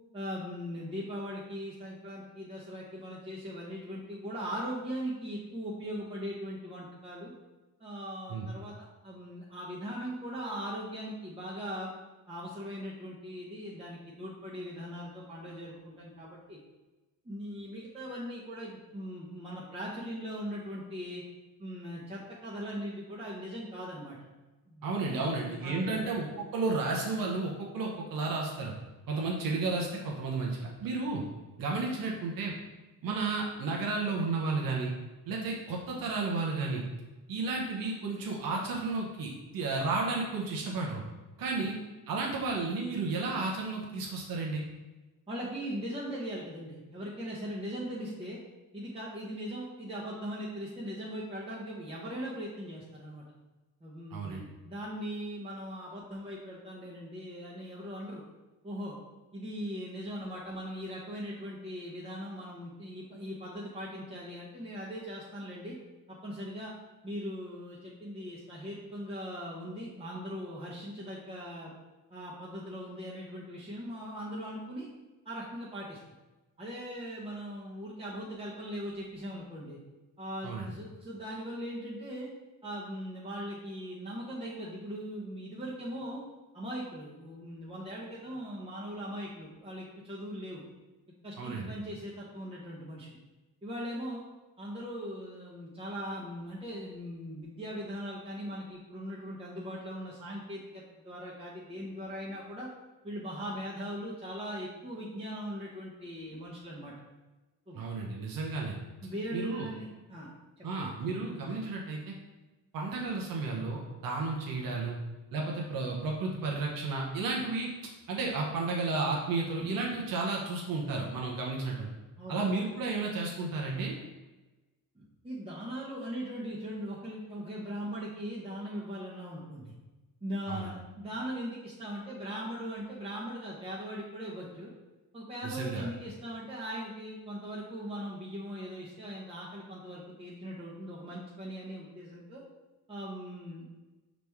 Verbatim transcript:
ఆహ్, హ్మ్. దీపావళికి, సంక్రాంతికి, దసరాకి మనం చేసేవన్నిటువంటివి కూడా ఆరోగ్యానికి ఎక్కువ ఉపయోగపడేటువంటి వంటకాలు. ఆహ్, హ్మ్. తర్వాత హ్మ్. ఆ విధానం కూడా ఆరోగ్యానికి బాగా అవసరమైనటువంటి ఇది. దానికి తోడ్పడే విధానాలతో పండుగ జరుపుకుంటాం కాబట్టి, నీ మిగతావన్నీ కూడా హ్మ్. మన ప్రాచుర్యంలో ఉన్నటువంటి హ్మ్. చెత్త కథలనేవి కూడా అవి నిజం కాదనమాట. అవునండి. అవునండి. మనం ఏంటంటే ఒక్కొక్కళ్ళు రాసిన వాళ్ళు ఒక్కొక్కళ్ళు ఒక్కొక్కలా రాస్తారు. కొంతమంది చెడుగా రాస్తే, కొంతమంది మంచిగా. మీరు గమనించినట్టుంటే మన నగరాల్లో ఉన్నవాళ్ళు గాని, లేతే కొత్త తరాల వాళ్ళు గాని, ఇలాంటివి కొంచెం ఆచరణలోకి తి రావడానికి కొంచెం ఇష్టపడరు. కానీ అలాంటి వాళ్ళని మీరు ఎలా ఆచరణలోకి తీసుకొస్తారండి? వాళ్ళకి నిజం తెలియాలి కదండీ! ఎవరికైనా సరే నిజం తెలిస్తే, ఇది క ఇది నిజం, ఇది అబద్ధం అనేది తెలిస్తే నిజం వైపు వెళ్ళడానికి ఎవరైనా ప్రయత్నం చేస్తారనమాట. హ్మ్. అవునండి. దాన్ని మనం అబద్ధం వైపు వెళ్తానులేనండి అని ఎవరు అనరు. ఓహో! ఇది నిజం అనమాట. మనం ఈ రకమైనటువంటి విధానం మనం ఈ ప ఈ పద్ధతి పాటించాలి అంటే నేను అదే చేస్తానులెండి. తప్పనిసరిగా మీరు చెప్పింది సహేతుకంగా ఉంది. అందరూ హర్షించదగ్గ ఆహ్, పద్ధతిలో ఉంది అనేటువంటి విషయం ఆహ్, అందరూ అనుకుని ఆ రకంగా పాటిస్తాం. అదే మనం ఊరికే అభూత కల్పనలేవో చెప్పేసామనుకోండి. ఆహ్, అవునండి. సో, సో, దానివల్లేంటంటే ఆహ్, హ్మ్, వాళ్ళకి నమ్మకం తగ్గిపోద్ది. ఇప్పుడు ఇదివరకేమో అమాయకులు. హ్మ్, వంద ఏళ్ల క్రితం మానవులు అమాయకులు. వాళ్ళెక్కువ చదువులు లేవు. కష్టించి అవునండి. పని చేసే తత్వం ఉన్నటువంటి మనుషులు. ఇవాళేమో అందరూ ఉమ్, చాలా హ్మ్, అంటే హ్మ్, విద్యా విధానాలు కానీ, మనకి ఇప్పుడున్నటువంటి అందుబాటులో ఉన్న సాంకేతికత ద్వారా కానీ, దేని ద్వారా అయినా కూడా వీళ్ళు మహా మేధావులు. చాలా ఎక్కువ విజ్ఞానం ఉన్నటువంటి మనుషులనమాట. సో, అవునండి. నిజంగానే. మీరు వీళ్ళని ఆ! ఆ! చెప్పండి. మీరు గమనించినట్టయితే పండగల సమయాల్లో దానం చేయడాలు, లేపోతే ప్ర ప్రకృతి పరిరక్షణ ఇలాంటివి అంటే ఆ పండగల ఆత్మీయతలు ఇలాంటివి చాలా చూస్తూ ఉంటారు మనం గమనించినట్టుంటే. అలా అవును. మీరు కూడా ఏమైనా చేస్తూ ఉంటారండి? ఈ దానాలు అనేటువంటివి చూడండి, ఒకళ్ళకి ఒక బ్రాహ్మడికి దానం ఇవ్వాలన్నాం అనుకోండి. దా అవునండి. దానం ఎందుకిస్తామంటే బ్రాహ్మడు అంటే బ్రాహ్మడు కాదు, పేదవాడికి కూడా ఇవ్వచ్చు. ఒక పేదవాడికి నిజంగా. ఎందుకిస్తామంటే ఆయనకి కొంతవరకు మనం బియ్యమో ఏదో ఇస్తే ఆయన ఆకలి కొంతవరకు తీర్చినట్టు అవుతుంది. ఒక మంచి పని అనే ఉద్దేశంతో ఆహ్, హ్మ్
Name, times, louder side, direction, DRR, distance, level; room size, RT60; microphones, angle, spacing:
voice 1, 0.1-7.3 7.8-11.9 12.3-16.6 17.2-21.2 21.6-24.2 24.7-26.0 29.5-29.6 41.6-41.7 45.3-48.4 48.7-53.2 53.8-58.2 58.6-59.0 59.3-65.8 66.1-66.7 67.0-71.7 72.1-74.9 75.2-76.0 76.6-79.8 80.2-82.3 82.6-86.2 86.5-90.6 91.2-93.2 93.6-94.2 94.6-102.7 103.0-106.9 107.7-107.8 109.0-110.3 110.6-110.9 115.4-115.5 122.2-122.4 124.9-129.7 130.2-134.7 135.1-142.4 142.9-143.8, equal, 15° right, -6 dB, 0.9 m, -40 dB
voice 2, 24.8-26.3 26.5-28.7 29.1-31.2 31.6-32.5 33.0-34.9 35.3-36.8 37.3-41.0 41.4-41.8 42.1-44.6 54.1-54.4 80.4-80.7 91.4-91.7 107.7-108.8 109.3-109.7 110.6-112.2 112.7-115.0 115.3-117.7 118.1-121.9 122.3-123.9 130.5-130.7 135.4-135.9, right 3 dB, 70° right, -2 dB, 0.8 m, -32 dB
5.0 x 3.1 x 3.4 m, 1.1 s
cardioid pair, 85°, 36 cm